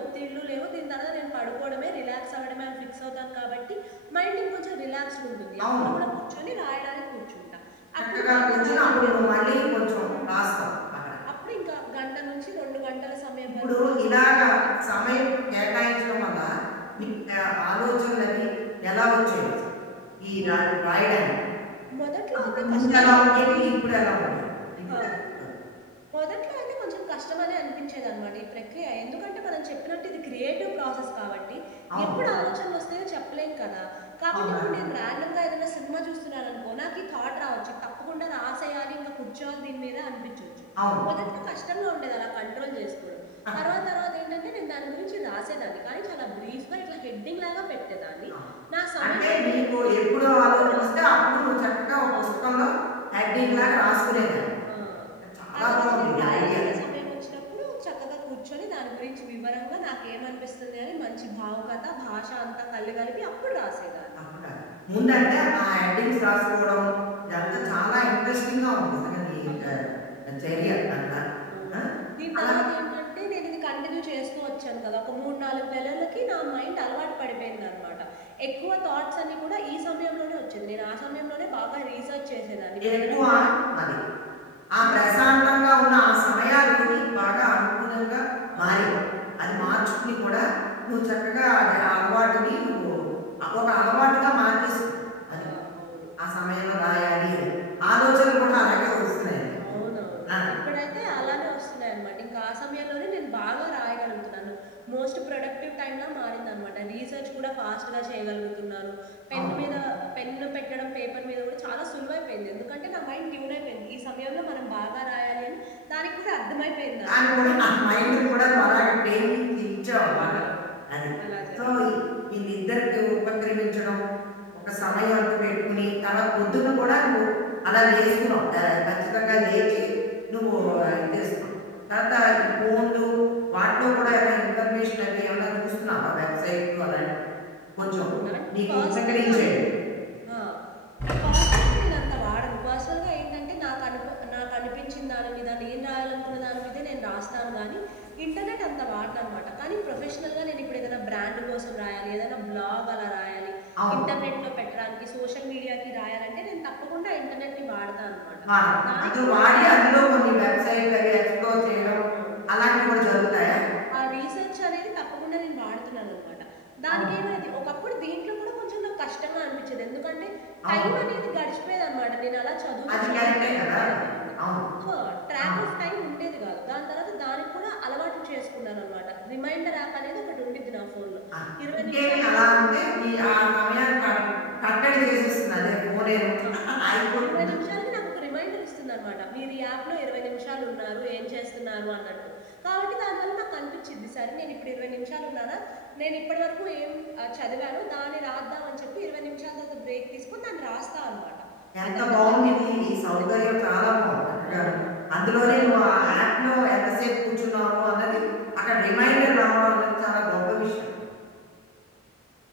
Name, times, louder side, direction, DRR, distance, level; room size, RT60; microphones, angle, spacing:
voice 1, 0.0-7.6 7.9-9.6 10.1-10.3 11.2-15.1 17.0-17.3 20.2-20.6 21.9-23.5 24.8-25.2 26.1-40.5 41.0-43.2 43.5-48.3 48.7-49.9 50.6-51.2 52.1-52.5 53.4-53.9 54.6-55.1 55.5-64.3 65.2-65.5 67.4-68.0 69.5-70.0 70.7-70.8 71.5-71.9 72.2-83.6 84.8-85.2 88.5-89.1 89.6-90.0 95.3-96.1 99.6-104.6 104.9-117.3 118.0-118.2 118.6-118.9 120.0-120.7 121.2-121.9 124.8-125.1 126.5-126.8 129.2-129.8 130.6-130.9 133.8-134.2 137.8-139.5 140.3-140.6 141.2-153.6 153.9-158.4 158.8-159.8 160.4-160.6 161.8-162.4 163.0-163.3 163.9-166.4 166.8-174.3 174.8-182.6 184.0-184.5 186.3-186.6 187.2-192.2 192.4-195.7 196.0-201.3 201.8-202.5 203.4-203.6 204.5-205.0 205.4-206.3 209.1-209.6, right 3 dB, 45° right, 3 dB, 0.5 m, -32 dB
voice 2, 8.1-11.2 13.6-14.6 14.9-15.2 15.5-16.6 17.3-18.5 18.8-19.5 20.2-21.3 22.3-24.4 24.8-25.1 31.9-32.1 34.3-34.6 40.8-41.0 43.5-43.6 48.3-48.4 49.0-52.7 53.1-54.5 55.4-56.6 64.3-64.5 64.9-66.9 67.3-69.8 70.2-71.2 71.7-71.9 72.3-72.6 82.8-83.5 83.7-83.9 84.7-88.2 88.6-88.9 89.4-90.5 90.9-93.0 93.4-95.0 95.3-95.4 96.2-97.5 97.8-99.8 100.3-100.5 109.3-109.5 117.0-120.3 120.9-121.1 121.6-122.0 122.3-124.0 124.7-127.3 127.6-129.9 130.3-131.5 131.9-133.2 133.5-137.2 137.8-138.1 138.5-139.6 153.8-154.0 158.4-158.7 159.0-162.0 162.5-163.6 166.9-167.1 170.6-170.9 172.9-173.9 174.4-174.6 175.4-175.6 181.3-181.4 181.9-184.2 184.6-186.3 186.7-187.5 201.7-204.7 205.1-208.2 208.5-210.9, left 1 dB, 90° left, -6 dB, 1.7 m, -22 dB
Church door opening and closing, 141.0-145.9 146.2-147.6 147.9-148.8 149.1-150.5 150.8-151.5, equal, 10° left, 0.8 m, -29 dB
6.4 x 5.4 x 4.2 m, 2.1 s
head